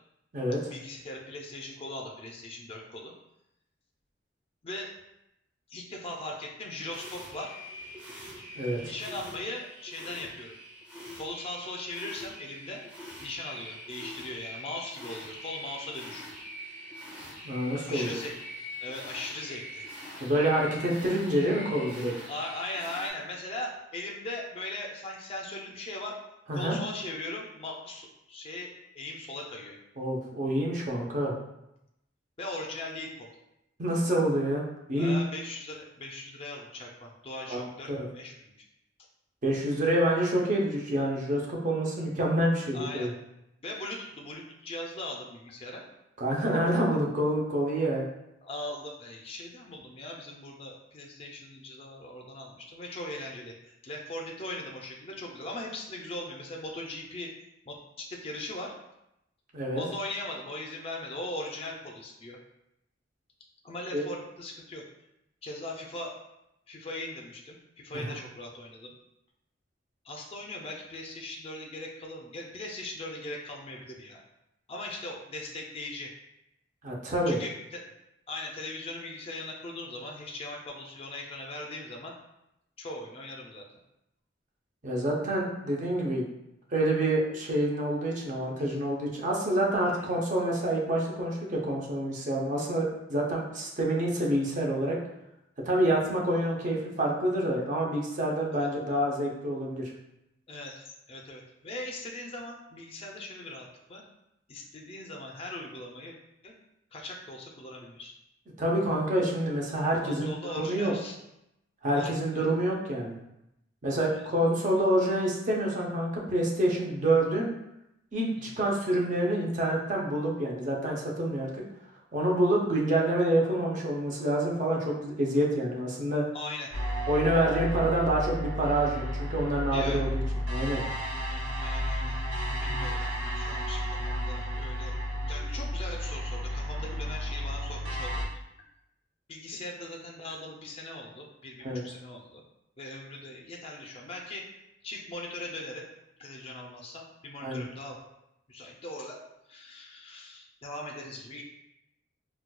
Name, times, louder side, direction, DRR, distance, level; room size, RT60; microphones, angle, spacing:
voice 1, 0.7-3.1 4.6-4.9 5.7-7.5 8.8-10.5 11.1-12.8 13.2-16.3 17.9-18.4 18.8-19.8 22.3-26.2 26.5-29.8 32.4-33.3 35.0-38.5 42.7-43.1 43.6-45.8 48.4-57.3 57.7-58.7 59.7-62.4 63.6-64.8 65.4-66.2 66.7-68.9 70.0-74.2 74.7-76.1 77.3-77.8 78.3-82.1 82.8-83.7 88.6-88.8 89.8-90.1 98.6-98.7 100.5-104.0 104.5-106.1 106.4-106.5 106.9-108.1 110.0-111.2 111.9-112.5 118.4-118.5 126.3-126.7 129.7-130.0 131.2-135.0 135.2-138.4 139.3-142.4 142.8-144.5 144.8-145.9 146.2-148.0 148.5-149.2 149.5-151.4, left 2 dB, 30° left, 0 dB, 0.4 m, -40 dB
liquid nitrogen dispensing, 6.8-23.1, left 1 dB, 5° right, 0.7 m, -44 dB
voice 2, 17.4-18.2 20.2-22.1 26.5-26.8 30.0-31.3 33.8-35.2 37.5-38.1 39.4-43.1 46.2-48.0 59.5-59.8 63.9-64.0 67.9-68.1 76.8-77.4 84.8-86.2 86.7-95.0 95.7-99.9 108.6-110.9 111.8-113.2 113.8-117.5 118.1-121.6 122.1-126.2 127.1-130.2 130.5-130.8 141.6-141.8 147.4-147.6, right 1 dB, 40° right, -2 dB, 0.6 m, -27 dB
sound 1, 126.7-138.2, equal, 90° right, 0.7 m, -32 dB
4.2 x 2.2 x 2.2 m, 0.85 s
head